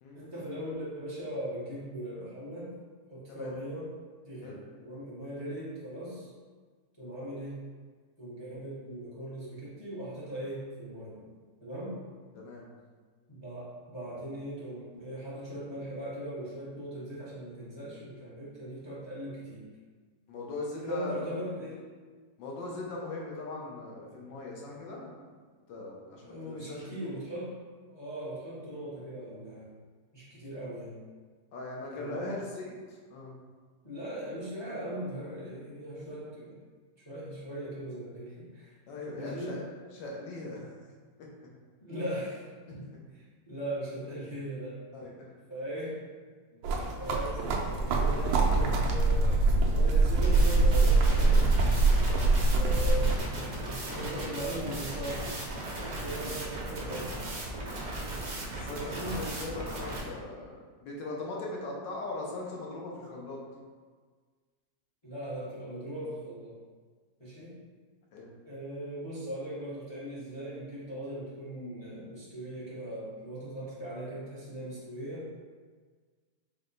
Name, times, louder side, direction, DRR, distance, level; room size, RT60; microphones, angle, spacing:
voice 1, 0.1-2.8 3.1-3.9 4.3-6.3 7.0-7.6 8.2-11.3 11.6-12.0 13.3-19.7 20.8-21.8 26.2-27.6 27.9-29.7 30.1-31.0 31.9-32.4 33.8-36.6 37.0-38.8 39.1-39.6 41.8-42.4 42.7-42.8 43.1-44.8 45.5-46.1 47.0-51.5 52.4-53.4 53.6-55.4 55.9-57.2 58.7-59.2 65.0-66.6 67.2-67.6 68.4-75.3, right 1 dB, 30° left, -8 dB, 0.5 m, -39 dB
voice 2, 12.3-12.7 20.3-21.2 22.4-25.1 25.7-27.1 31.5-33.3 38.9-39.6 39.9-40.7 41.2-41.3 42.7-42.8 44.9-45.3 46.5-46.7 52.1-52.3 56.2-56.4 58.5-63.4 68.1-68.3, left 2 dB, 80° left, -2 dB, 1.5 m, -40 dB
sound 1, 46.6-53.2, right 2 dB, 85° right, 1.3 m, -24 dB
sound 2, 50.2-60.0, right 1 dB, 55° right, 0.8 m, -37 dB
4.8 x 2.1 x 3.9 m, 1.5 s
omnidirectional pair, 2.0 m